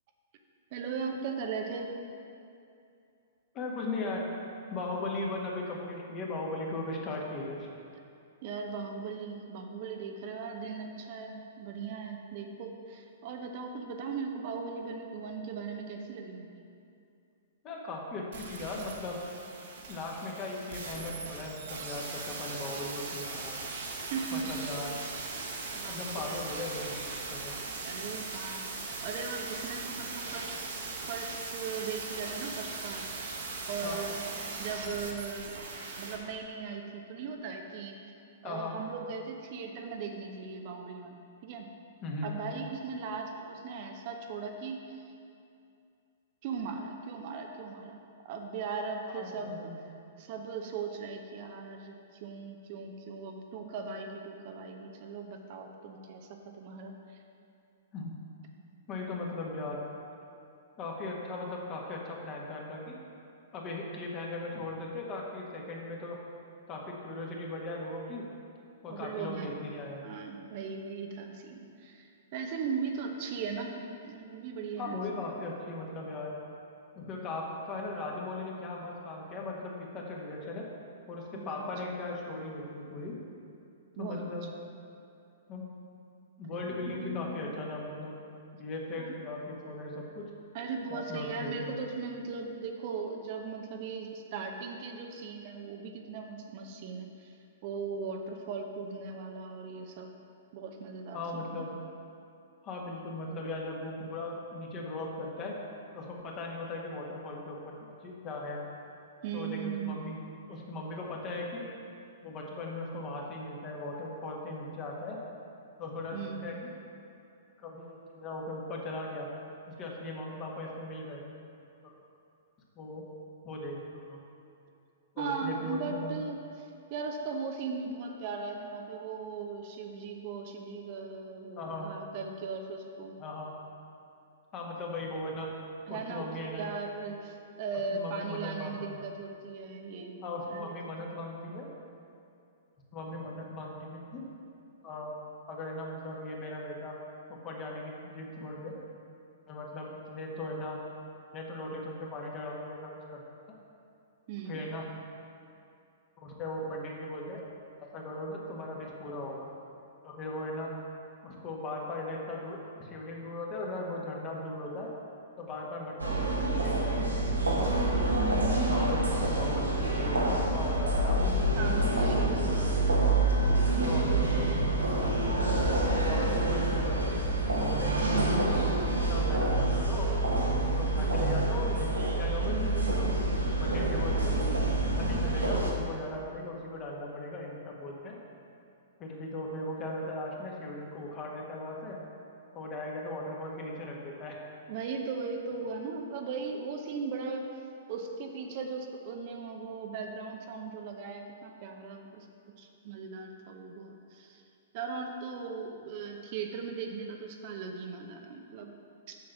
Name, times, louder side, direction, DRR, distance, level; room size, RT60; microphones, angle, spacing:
voice 1, 0.7-1.9 8.4-16.6 24.0-24.6 25.8-26.4 27.7-30.6 31.1-33.0 33.7-34.1 34.6-35.6 36.0-38.0 38.4-41.8 42.2-45.1 46.4-48.0 48.2-49.8 50.2-57.2 68.9-69.6 70.0-75.3 81.3-81.6 84.0-84.3 86.9-87.6 89.0-89.2 90.5-97.3 97.6-100.1 100.5-101.7 109.2-110.0 116.1-116.6 125.2-133.1 135.9-140.7 154.3-154.7 171.6-172.5 194.7-197.6 197.9-204.4 204.7-208.7 209.1-209.2, right 5 dB, 45° right, 3 dB, 0.8 m, -38 dB
voice 2, 3.5-4.3 4.7-7.7 17.6-19.2 19.9-23.5 24.3-24.9 25.9-27.6 33.8-34.1 38.4-38.8 42.0-42.3 49.2-49.8 57.9-58.2 58.9-59.8 60.8-63.0 63.5-66.2 66.7-68.3 68.8-70.0 74.8-76.3 76.9-80.6 81.1-83.2 84.0-84.5 85.5-85.7 86.4-88.2 88.5-90.3 90.9-91.7 101.1-101.7 102.6-105.5 105.9-107.8 108.0-108.6 109.3-110.2 110.5-111.6 112.2-115.2 115.8-116.6 117.6-119.3 119.7-121.2 122.7-123.0 123.4-124.2 125.1-126.1 131.6-131.9 133.2-133.5 134.5-135.5 135.9-136.7 137.9-138.8 140.2-141.7 142.9-144.3 144.8-145.1 145.5-147.0 147.3-148.8 149.5-150.8 151.3-153.2 154.4-154.9 156.2-157.4 157.8-159.5 160.0-160.8 161.2-164.9 165.4-167.8 168.7-171.2 172.0-172.7 173.8-174.5 175.9-178.0 178.9-180.1 180.8-183.1 183.6-184.4 184.8-188.2 189.0-192.0 192.5-194.4, left 2 dB, 30° left, -2 dB, 1.5 m, -38 dB
sound 1, 18.3-36.2 36.4-36.5, right 3 dB, 60° right, 1.4 m, -39 dB
sound 2, 166.0-185.7, right 2 dB, 80° right, 1.4 m, -27 dB
7.2 x 6.2 x 6.0 m, 2.5 s
figure-of-eight pair, 110°, 0 cm